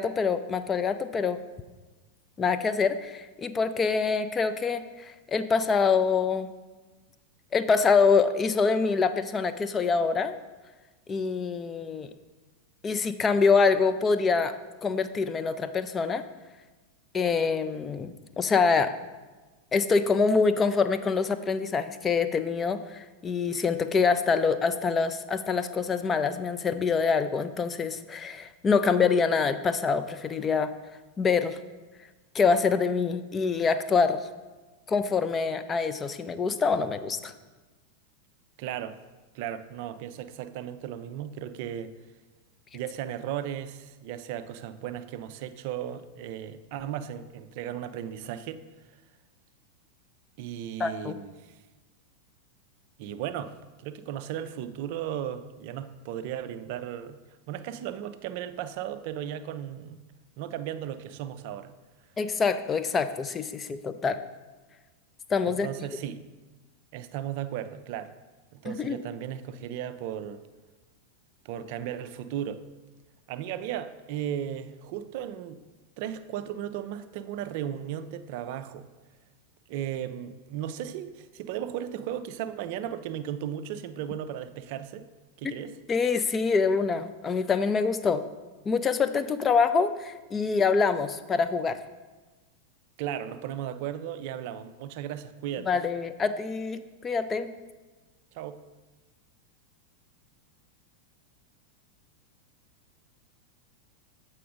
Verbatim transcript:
pero mató al gato, pero nada que hacer. Y porque creo que el pasado, el pasado hizo de mí la persona que soy ahora. Y, y si cambio algo, podría convertirme en otra persona. Eh, o sea, estoy como muy conforme con los aprendizajes que he tenido y siento que hasta, lo, hasta, las, hasta las cosas malas me han servido de algo. Entonces, no cambiaría nada del pasado. Preferiría ver qué va a ser de mí y actuar conforme a eso, si me gusta o no me gusta. Claro, claro, no, pienso exactamente lo mismo. Creo que ya sean errores, ya sea cosas buenas que hemos hecho, eh, ambas en- entregan un aprendizaje y, Exacto. y bueno, creo que conocer el futuro ya nos podría brindar, bueno, es casi lo mismo que cambiar el pasado, pero ya con, no cambiando lo que somos ahora. Exacto, exacto, sí, sí, sí, total. Estamos de Entonces acuerdo. sí, estamos de acuerdo, claro. Entonces yo también escogería por, por cambiar el futuro. Amiga mía, eh, justo en tres cuatro minutos más tengo una reunión de trabajo. Eh, no sé si, si podemos jugar este juego quizás mañana porque me encantó mucho, siempre es bueno para despejarse. ¿Qué crees? Sí, sí, de una. A mí también me gustó. Mucha suerte en tu trabajo y hablamos para jugar. Claro, nos ponemos de acuerdo y hablamos. Muchas gracias, cuídate. Vale, a ti, cuídate. Chao.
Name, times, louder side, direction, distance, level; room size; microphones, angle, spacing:
voice 1, 0.0-1.4 2.4-6.5 7.5-10.4 11.1-12.1 12.8-16.2 17.1-19.0 19.7-30.7 31.2-31.6 32.3-34.3 34.9-37.3 50.8-51.2 62.2-64.2 65.3-65.7 68.7-69.0 85.4-85.5 85.9-88.2 88.7-91.8 95.7-97.5, left 5 dB, 20° left, 0.4 m, -25 dB
voice 2, 38.6-39.0 39.3-42.0 42.7-48.6 50.4-51.6 53.0-57.2 57.5-60.0 60.4-61.7 65.5-66.2 66.9-68.2 68.5-70.4 71.4-72.6 73.3-75.6 76.0-78.9 79.7-85.1 85.4-85.8 93.0-95.7 98.3-98.6, right 10 dB, 45° right, 0.4 m, -36 dB
7.6 x 4.3 x 5.0 m
figure-of-eight pair, 90°, 0 cm